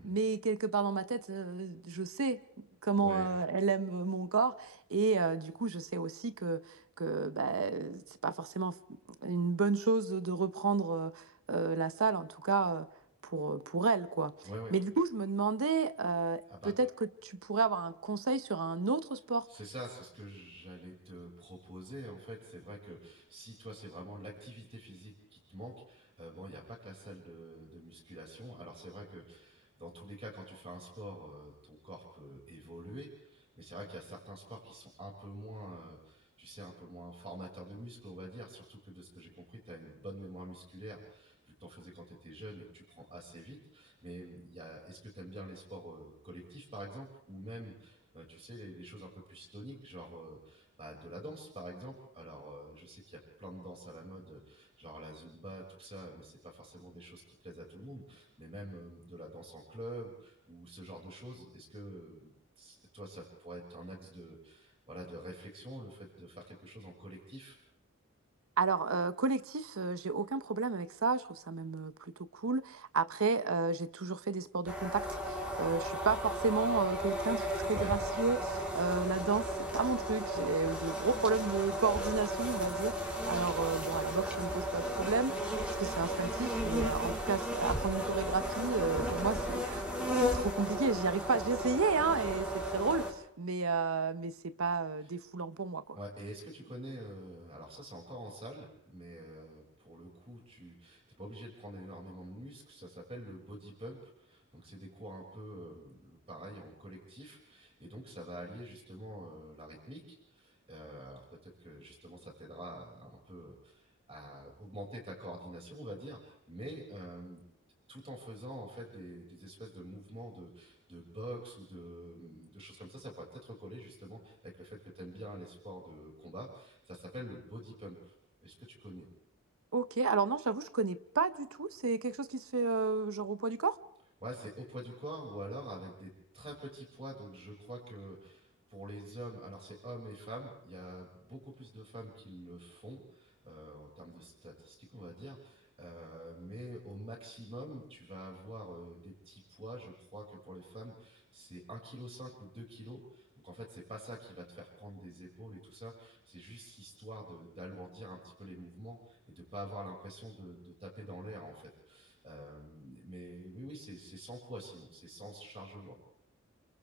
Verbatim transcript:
Mais quelque part dans ma tête, heu, je sais comment, Ouais. heu, elle aime mon corps et heu, du coup, je sais aussi que que, bah, heu, c'est pas forcément f une bonne chose de reprendre, heu heu, la salle, en tout cas, heu, pour, heu, pour elle, quoi. Ouais, ouais. Mais du coup, je me demandais, heu, Ah bah peut-être que tu pourrais avoir un conseil sur un autre sport? C'est ça, c'est ce que j'allais te proposer. En fait, c'est vrai que si toi, c'est vraiment l'activité physique qui te manque, heu, bon, il y a pas que la salle de de musculation. Alors c'est vrai que dans tous les cas, quand tu fais un sport, heu, ton corps peut évoluer, mais c'est vrai qu'il y a certains sports qui sont un peu moins, heu, tu sais, un peu moins formateurs de muscles, on va dire. Surtout que de ce que j'ai compris, tu as une bonne mémoire musculaire, vu que tu en faisais quand tu étais jeune et que tu prends assez vite. Mais, mmh, il y a est-ce que tu aimes bien les sports, heu, collectifs, par exemple? Ou même, heu, tu sais, les les choses un peu plus toniques, genre, heu, bah, de la danse, par exemple? Alors, heu, je sais qu'il y a plein de danses à la mode, heu, genre la zumba, tout ça, mais c'est pas forcément des choses qui plaisent à tout le monde. Mais même, heu, de la danse en club ou ce genre de choses, est-ce que, heu, s toi, ça pourrait être un axe de, voilà, de réflexion, le fait de faire quelque chose en collectif? Alors, heu, collectif, heu, j'ai aucun problème avec ça, je trouve ça même, heu, plutôt cool. Après, heu, j'ai toujours fait des sports de contact. Heu, je suis pas forcément, heu, quelqu'un de très gracieux. Heu, la danse, c'est pas mon truc, j'ai des gros problèmes de coordination, on va dire. Alors, heu, bon, avec boxe, ça me pose pas de problème, puisque c'est instinctif, mais en tout cas, apprendre une chorégraphie, heu, pour moi, c'est c'est trop compliqué, j'y arrive pas. J'ai essayé, hein, et c'est très drôle, mais heu, mais c'est pas, heu, défoulant pour moi, quoi. Ouais, et est-ce que tu connais, heu, alors ça, c'est encore en salle, mais heu, pour le coup, tu tu pas obligé de prendre énormément de muscles, ça s'appelle le body pump. Donc c'est des cours un peu, heu, pareil en collectif et donc ça va allier justement, heu, la rythmique. Heu, alors peut-être que justement ça t'aidera à un peu à augmenter ta coordination, on va dire, mais hem, tout en faisant en fait des des espèces de mouvements de de boxe ou de, mmh, de choses comme ça. Ça pourrait peut-être coller justement avec le fait que tu aimes bien les sports de combat. Ça s'appelle le body pump. Est-ce que tu connais? OK, alors non, j'avoue, je connais pas du tout. C'est quelque chose qui se fait, heu, genre au poids du corps? Ouais, c'est au poids du corps ou alors avec des très petits poids. Donc je crois que pour les hommes, alors c'est hommes et femmes, il y a beaucoup plus de femmes qui le font, heu, en termes de statistiques, on va dire. Heu, mais au maximum, tu vas avoir, heu, des petits poids. Je crois que pour les femmes, c'est un virgule cinq kilos ou deux kilos. Donc en fait, c'est pas ça qui va te faire prendre des épaules et tout ça. C'est juste histoire de d'alourdir un petit peu les mouvements et de pas avoir l'impression de de taper dans l'air, en fait. Hem, mais oui, oui, c'est c'est sans poids sinon, c'est sans charge lourde.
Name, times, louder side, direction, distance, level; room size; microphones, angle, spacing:
voice 1, 0.0-8.8 9.1-12.9 13.2-14.3 14.7-16.9 17.2-19.5 68.6-79.5 79.7-85.5 85.8-89.8 90.1-93.1 93.4-96.0 129.7-133.8, right 4 dB, 80° right, 0.8 m, -32 dB
voice 2, 3.0-3.3 14.4-14.7 16.5-16.7 19.5-67.6 77.7-77.9 95.0-95.1 95.9-117.4 117.9-128.2 128.4-129.1 134.2-166.0, right 1 dB, 25° right, 6.0 m, -47 dB
sound 1, 74.7-93.1, equal, 5° right, 3.2 m, -35 dB
28.5 x 25.5 x 3.5 m
head